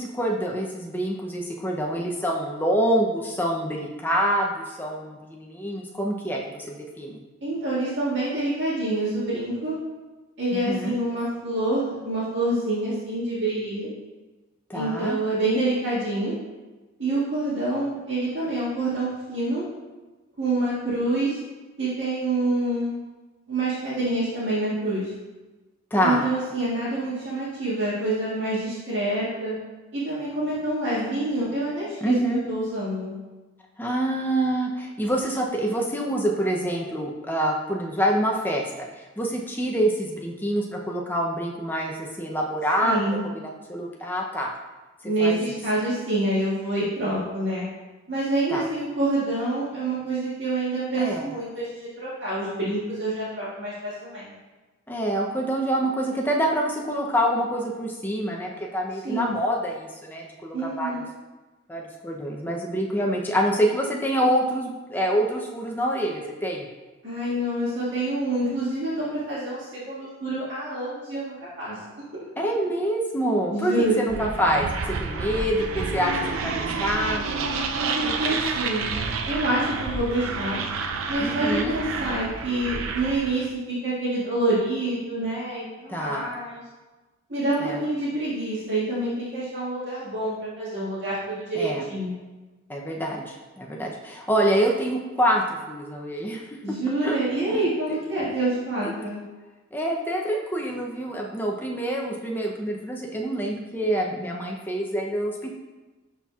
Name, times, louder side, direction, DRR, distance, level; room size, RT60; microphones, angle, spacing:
voice 1, 0.0-7.2 10.6-11.0 14.7-15.2 25.9-26.2 32.0-32.4 33.8-43.0 43.3-44.5 45.2-45.4 47.0-47.2 48.5-48.6 51.0-51.2 54.9-61.0 61.7-66.7 72.4-77.2 78.0-78.4 81.2-81.8 85.9-86.3 87.6-87.8 91.5-91.9 92.7-96.4 97.0-97.2 97.5-97.7 98.8-98.9 99.7-105.5, equal, 10° left, -1 dB, 0.6 m, -26 dB
voice 2, 7.4-9.8 10.4-13.9 14.7-16.3 17.0-19.6 20.4-21.4 21.8-23.0 23.5-25.1 26.0-29.5 29.9-32.1 32.5-33.1 42.8-43.2 45.0-47.6 48.1-54.3 59.0-59.4 60.5-61.0 67.0-71.7 73.5-74.1 77.7-78.9 79.3-80.6 81.1-86.6 87.3-92.2 96.6-99.2, right 2 dB, 60° right, -12 dB, 2.0 m, -27 dB
sound 1, 74.1-83.5, right 4 dB, 90° right, 0.5 m, -29 dB
11.0 x 4.3 x 2.4 m, 1.2 s
head